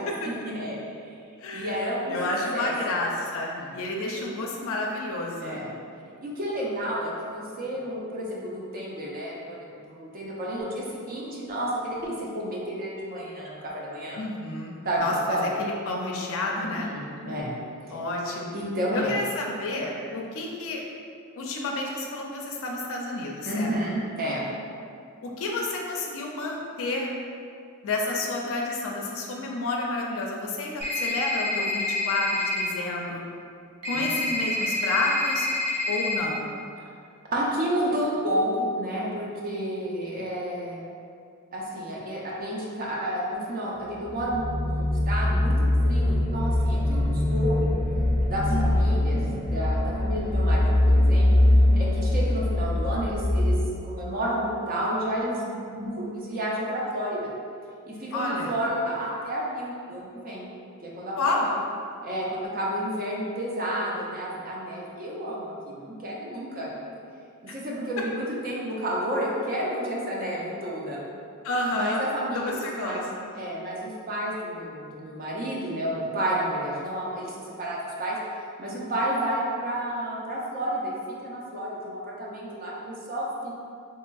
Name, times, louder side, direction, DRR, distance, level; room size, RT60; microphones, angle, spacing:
voice 1, 0.0-1.2 1.5-2.2 2.5-2.7 3.5-3.7 5.4-5.7 6.2-14.2 14.8-15.5 16.5-17.5 17.9-18.0 18.5-19.1 23.5-24.5 33.9-34.0 36.8-36.9 37.3-40.8 41.5-47.7 48.2-51.3 51.7-53.6 53.8-57.3 57.9-60.5 60.8-61.2 61.4-61.6 62.0-67.0 67.4-71.0 71.7-73.0 73.3-78.2 78.6-83.5, equal, 40° right, -4 dB, 0.5 m, -31 dB
voice 2, 1.4-1.7 2.1-5.6 14.2-16.9 17.9-18.5 18.9-20.8 21.4-23.7 25.2-27.1 27.8-33.2 33.8-35.5 35.9-36.5 48.5-49.0 58.1-58.5 61.2-61.5 67.5-67.6 71.4-72.1 72.3-73.3, left 2 dB, 65° left, -1 dB, 0.4 m, -30 dB
sound 1, 30.8-32.6 33.8-36.2, left 2 dB, 85° right, 0.8 m, -27 dB
sound 2, 44.1-53.6, left 1 dB, 15° left, 0.6 m, -22 dB
3.5 x 3.0 x 2.3 m, 2.3 s
head